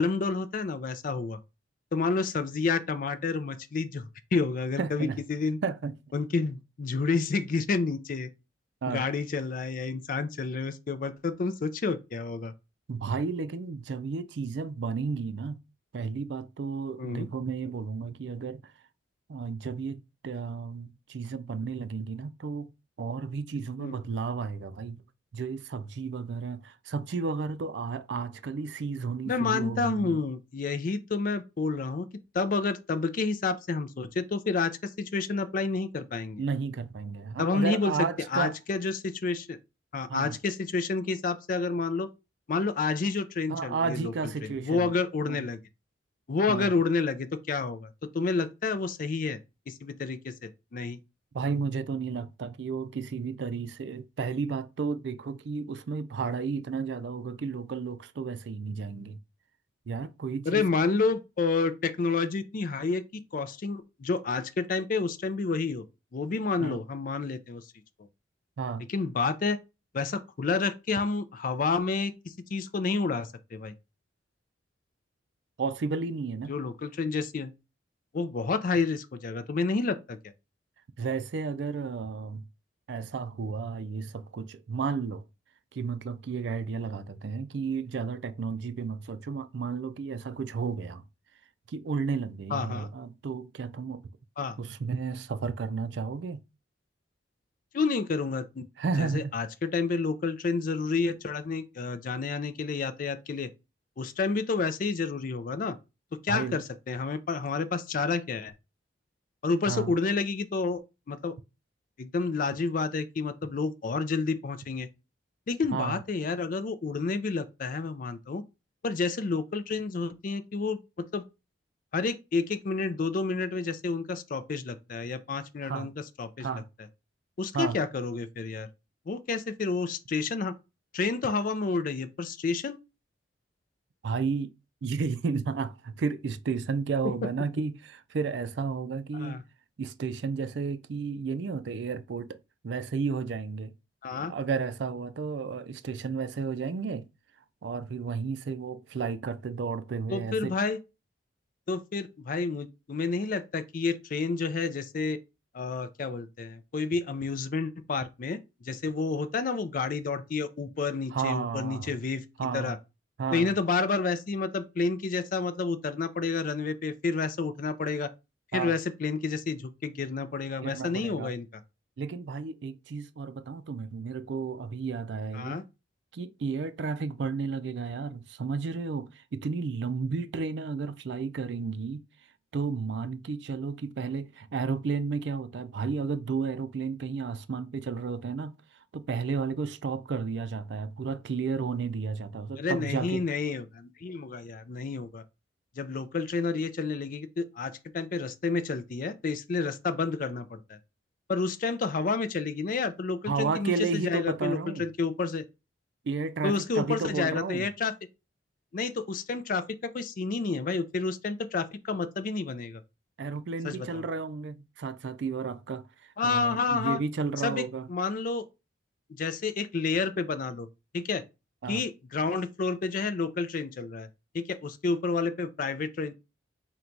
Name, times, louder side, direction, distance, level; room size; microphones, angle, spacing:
voice 1, 0.0-1.4 1.9-5.6 6.1-8.3 8.9-12.5 17.0-17.3 23.8-24.0 29.3-32.1 32.3-36.4 37.4-37.9 38.3-39.6 39.9-42.1 42.5-44.1 44.4-45.6 46.3-47.9 48.1-49.4 49.7-51.0 60.5-63.0 63.3-65.8 66.1-67.6 68.9-69.6 69.9-72.1 72.5-73.7 76.5-77.5 78.1-80.2 92.5-92.9 94.4-94.6 97.7-98.7 99.0-103.5 104.0-105.8 106.2-108.5 109.4-110.8 111.1-111.3 112.0-114.9 115.5-118.4 118.8-121.2 121.9-125.9 126.2-126.5 127.4-128.7 129.1-130.6 130.9-132.8 139.1-139.4 144.0-144.3 150.1-150.8 151.7-155.2 155.5-158.4 158.6-162.2 162.5-162.8 163.3-168.1 168.5-171.5 175.3-175.6 192.6-195.2 195.8-200.8 201.3-205.4 206.4-207.9 208.7-212.8 213.6-214.0 216.2-217.0 217.4-218.5 219.1-220.7 220.9-221.2 221.7-224.1 224.3-226.1, left 4 dB, 50° left, 0.4 m, -30 dB
voice 2, 4.8-5.2 5.6-5.9 8.8-9.1 12.9-15.6 15.9-18.6 19.3-22.7 23.0-25.0 25.3-30.2 36.4-38.5 40.1-40.4 43.5-44.9 45.2-45.5 46.5-46.7 51.3-59.2 59.9-60.7 66.6-66.8 68.6-68.9 75.6-76.5 81.0-82.5 82.9-85.2 85.7-91.0 91.7-94.0 94.6-96.4 98.8-99.3 106.3-106.6 109.7-110.0 115.7-116.0 125.6-125.9 126.4-126.7 127.5-127.8 134.0-134.5 134.8-139.4 139.8-142.4 142.6-143.7 144.3-147.1 147.6-150.5 161.1-161.9 162.4-162.8 163.2-163.5 168.5-168.8 170.6-171.3 172.0-175.6 176.1-182.0 182.5-188.5 188.9-193.2 203.3-204.9 206.0-207.7 213.2-217.9 221.6-221.9, right 5 dB, 70° right, 0.4 m, -32 dB
3.9 x 2.2 x 4.4 m
head